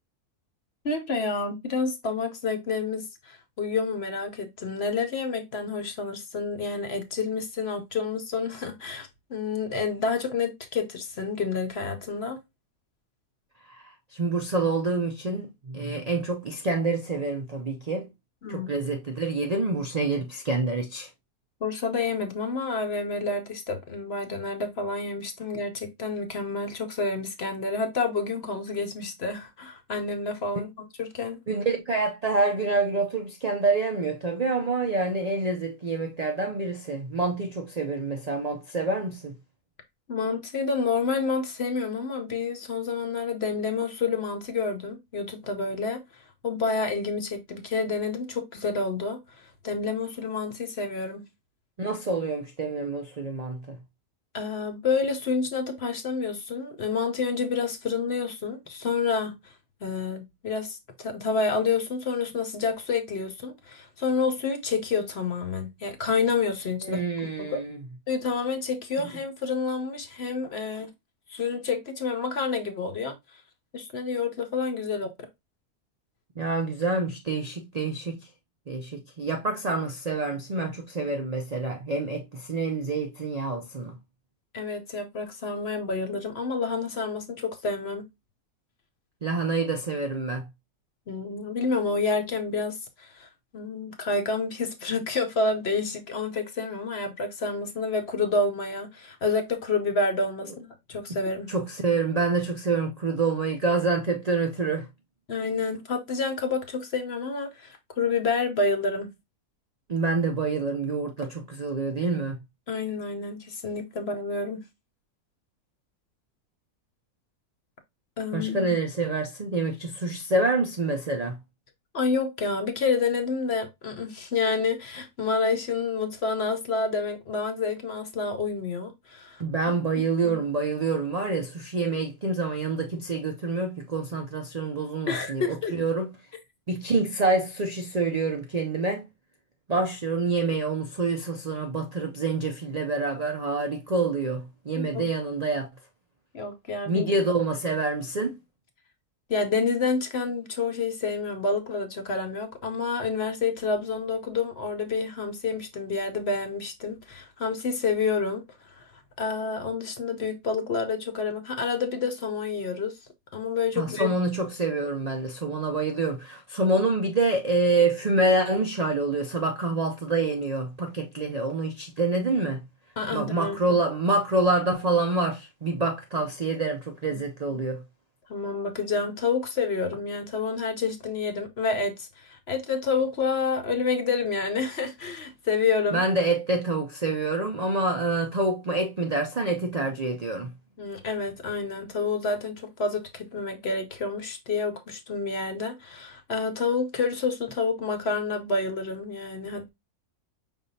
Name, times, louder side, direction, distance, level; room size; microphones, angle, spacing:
voice 1, 0.8-12.4 18.4-18.7 21.6-30.7 31.0-31.4 40.1-46.0 46.4-51.2 54.3-59.3 59.8-67.0 67.4-67.5 68.1-70.9 71.3-73.1 73.7-75.1 84.5-88.1 91.1-93.3 93.5-101.5 105.3-109.1 112.7-114.6 118.2-118.7 121.9-129.4 129.9-130.4 135.1-135.7 144.7-145.0 146.3-147.1 149.3-158.4 159.2-162.9 163.3-164.1 173.0-173.8 177.1-177.2 177.5-177.6 178.3-186.0 190.8-199.7, left 4 dB, 55° left, 0.8 m, -28 dB
voice 2, 13.7-18.1 18.5-21.1 31.5-39.3 51.8-53.8 66.8-67.8 76.4-78.2 78.7-84.0 89.2-90.5 101.5-104.9 109.9-112.4 118.3-121.4 129.4-136.1 136.7-139.0 139.7-145.7 146.9-148.4 163.8-172.6 173.1-177.8 185.9-190.5, right 3 dB, 80° right, 0.3 m, -27 dB
5.4 x 3.5 x 2.6 m
omnidirectional pair, 1.6 m